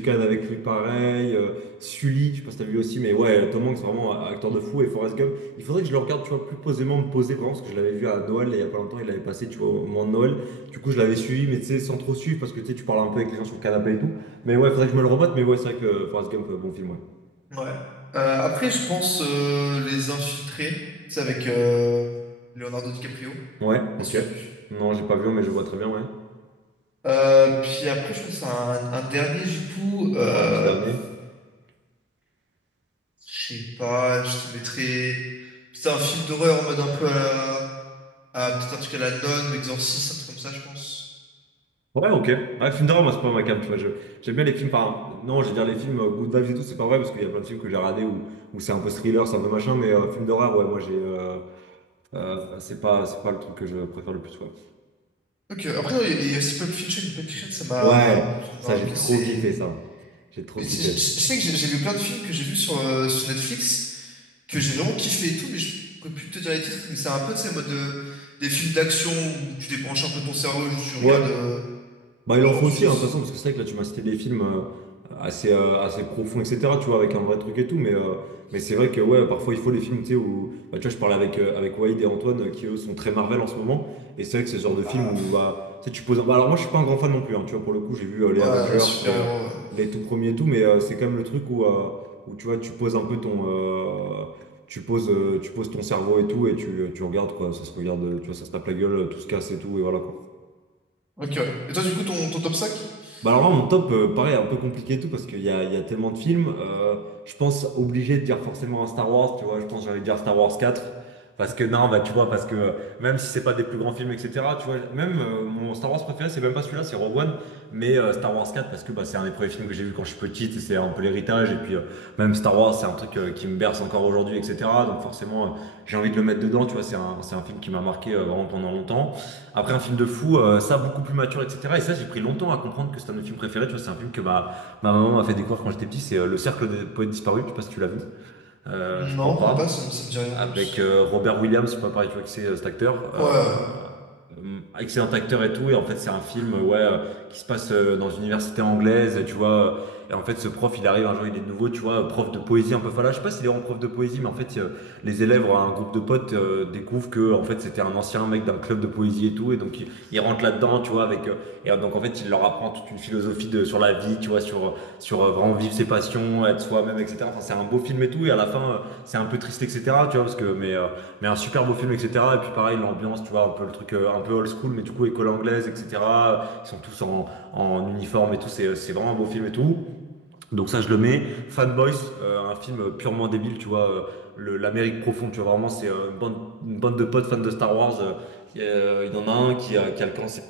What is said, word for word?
Khan avec lui pareil, euh, Sully, je sais pas si t'as vu aussi, mais ouais, Tom Hanks vraiment acteur de fou, et Forrest Gump. Il faudrait que je le regarde, tu vois, plus posément, me poser vraiment, parce que je l'avais vu à Noël, il y a pas longtemps, il l'avait passé, tu vois, au moment de Noël. Du coup, je l'avais suivi, mais tu sais, sans trop suivre, parce que tu sais, tu parles un peu avec les gens sur le canapé et tout. Mais ouais, faudrait que je me le remette, mais ouais, c'est vrai que Forrest Gump, euh, bon film, ouais. Ouais. Euh, après, je pense euh, Les Infiltrés, c'est avec euh, Leonardo DiCaprio. Ouais, ok. Ensuite. Non, j'ai pas vu, mais je vois très bien, ouais. Euh, puis après, je pense à un, un dernier, du coup. Un petit Euh, dernier. je sais pas, je te mettrais. C'est un film d'horreur en mode un peu à la. À, peut-être un truc à la nonne, l'exorciste, un truc comme ça, je pense. Ouais, ok. Ah, film d'horreur, moi, c'est pas ma cam, tu vois. je- J'aime bien les films, enfin, non, je veux dire, les films euh, Good Vibes et tout, c'est pas vrai, parce qu'il y a plein de films que j'ai regardés où, où c'est un peu thriller, c'est un peu machin, mais euh, film d'horreur, ouais, moi, j'ai. euh, euh, c'est pas, c'est pas le truc que je préfère le plus, ouais. Ok, après, il y a aussi Pulp Fiction. Pulp Fiction, ça Ouais, m'a ça ça, m'a j'ai trop kiffé, ça. blessé. J'ai trop Mais tu sais, je, kiffé. je sais que j'ai j'ai vu plein de films que j'ai vus sur, euh, sur Netflix, que j'ai vraiment kiffé et tout, mais je pourrais plus te dire les titres, mais c'est un peu, tu sais, en mode de- des films d'action où tu débranches un peu ton cerveau et juste tu regardes Ouais. euh, Bah, il en faut aussi, hein, de toute façon, parce que c'est vrai que là, tu m'as cité des films euh, assez, euh, assez profonds, et cetera, tu vois, avec un vrai truc et tout, mais, euh, mais c'est vrai que, ouais, parfois, il faut les films, tu sais, où, bah, tu vois, je parlais avec, euh, avec Wade et Antoine, euh, qui, eux, sont très Marvel en ce moment, et c'est vrai que c'est ce genre de film Ah, où, bah, tu sais, tu poses... Bah, alors, moi, je suis pas un grand fan non plus, hein, tu vois, pour le coup, j'ai vu euh, les ouais, Avengers, euh, super-héros. Ouais. les tout premiers et tout, mais euh, c'est quand même le truc où, euh, où, tu vois, tu poses un peu ton... euh, tu poses, euh, tu poses ton cerveau et tout, et tu, tu regardes, quoi, ça se regarde, tu vois, ça se tape la gueule, tout se casse et tout, et voilà, quoi. Ok, ouais. Et toi, du coup, ton, ton top cinq. Bah alors là, mon top, euh, pareil, un peu compliqué et tout, parce qu'il y a, il y a tellement de films. Euh, je pense obligé de dire forcément un Star Wars, tu vois. Je pense que j'allais dire Star Wars quatre. Parce que non, bah tu vois, parce que même si c'est pas des plus grands films, et cetera, tu vois, même euh, mon Star Wars préféré, c'est même pas celui-là, c'est Rogue One, mais euh, Star Wars quatre, parce que bah, c'est un des premiers films que j'ai vu quand je suis petite, et c'est un peu l'héritage, et puis euh, même Star Wars, c'est un truc euh, qui me berce encore aujourd'hui, et cetera. Donc forcément, euh, j'ai envie de le mettre dedans, tu vois, c'est un, c'est un film qui m'a marqué euh, vraiment pendant longtemps. Après un film de fou, euh, ça beaucoup plus mature, et cetera. Et ça, j'ai pris longtemps à comprendre que c'était un de mes films préférés, tu vois, c'est un film que ma, ma maman m'a fait découvrir quand j'étais petit, c'est euh, Le Cercle des Poètes Disparus, je sais pas si tu l'as vu. Euh, je crois Non, même pas, pas. ça, ça me dit rien en Avec plus. euh, Robert Williams, je sais pas pareil, tu vois que c'est euh, cet acteur. Ouais, Euh, ouais. euh, excellent acteur et tout. Et en fait, c'est un film euh, ouais, euh, qui se passe euh, dans une université anglaise, tu vois. Et en fait, ce prof, il arrive un jour, il est nouveau, tu vois, prof de poésie un peu fala. Je sais pas s'il est vraiment prof de poésie, mais en fait, euh, les élèves, un groupe de potes, euh, découvrent que en fait, c'était un ancien mec d'un club de poésie et tout. Et donc, il, il rentre là-dedans, tu vois, avec. euh, et euh, donc, en fait, il leur apprend toute une philosophie de, sur la vie, tu vois, sur, sur euh, vraiment vivre ses passions, être soi-même, et cetera. Enfin, c'est un beau film et tout. Et à la fin, euh, c'est un peu triste, et cetera. Tu vois, parce que. Mais, euh, mais un super beau film, et cetera. Et puis, pareil, l'ambiance, tu vois, un peu le truc euh, un peu old school, mais du coup, école anglaise, et cetera. Ils sont tous en, en uniforme et tout. C'est c'est vraiment un beau film et tout. Donc ça je le mets. Fanboys, euh, un film purement débile, tu vois, euh, le- l'Amérique profonde, tu vois, vraiment c'est euh, une bande, une bande de potes fans de Star Wars. euh, Il y a- il y en a un qui a, qui a le cancer,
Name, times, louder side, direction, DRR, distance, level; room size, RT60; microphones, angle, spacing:
voice 1, 0.0-17.0 23.6-24.3 24.7-26.2 30.3-31.0 41.9-48.3 48.5-51.4 52.1-54.5 57.8-58.3 58.6-59.8 60.4-61.0 71.0-71.4 72.3-74.7 75.1-78.2 78.5-83.9 84.2-89.3 89.7-92.0 92.3-94.3 94.7-100.1 103.2-107.0 107.4-110.9 111.4-117.4 117.7-138.3 138.7-139.7 140.3-143.8 144.3-179.8 180.5-188.2 188.5-190.4, right 4 dB, 70° right, 10 dB, 0.4 m, -23 dB
voice 2, 18.1-20.7 21.1-22.1 22.5-23.4 24.0-24.3 27.0-30.8 33.3-35.2 35.7-37.6 38.3-41.0 55.6-58.3 58.6-59.5 60.6-64.2 64.5-65.7 66.0-71.6 72.5-72.7 84.8-85.3 88.4-89.5 101.2-103.3 138.9-140.7 143.2-143.6 146.4-146.5, left 1 dB, 10° right, -3 dB, 1.5 m, -25 dB
13.5 x 8.3 x 3.3 m, 1.4 s
head